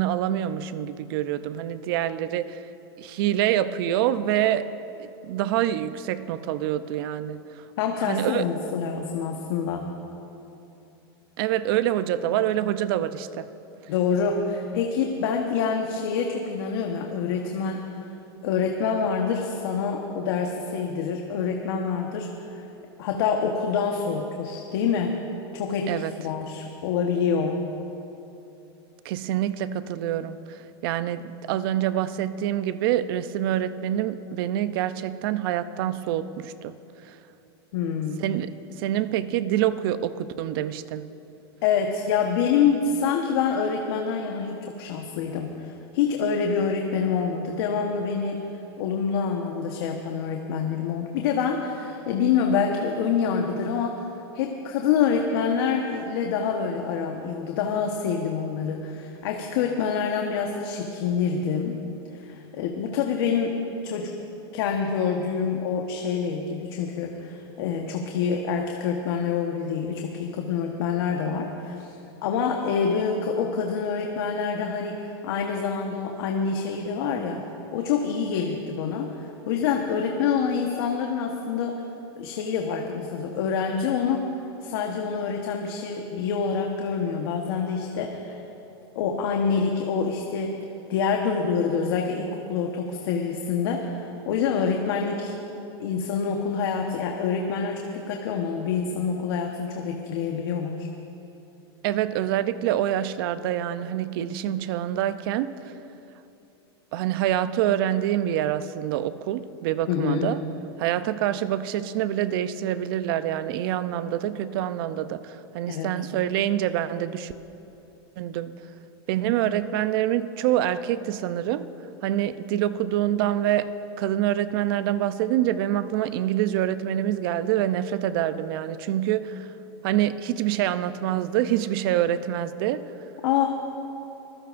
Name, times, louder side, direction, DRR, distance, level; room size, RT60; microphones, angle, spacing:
voice 1, 0.0-2.6 3.0-4.7 5.2-7.6 8.0-8.4 11.4-13.5 25.9-26.1 29.0-36.7 38.2-41.1 101.8-105.7 106.9-110.4 110.8-117.3 118.2-118.6 119.1-121.7 122.0-129.5 129.8-132.8, right 12 dB, 60° right, 13 dB, 0.6 m, -26 dB
voice 2, 7.8-9.8 13.9-17.8 18.4-22.6 23.0-25.1 25.5-25.9 26.2-27.6 37.7-38.2 41.6-48.4 48.8-54.0 54.3-61.8 62.1-64.1 64.5-71.9 72.2-77.4 77.7-81.8 82.2-84.3 84.6-88.4 88.9-90.5 90.9-95.3 95.8-100.9 109.9-110.3 115.7-115.9 133.2-133.5, left 6 dB, 65° left, 2 dB, 1.3 m, -26 dB
24.5 x 15.5 x 2.6 m, 2.8 s
supercardioid pair, 135°, 14 cm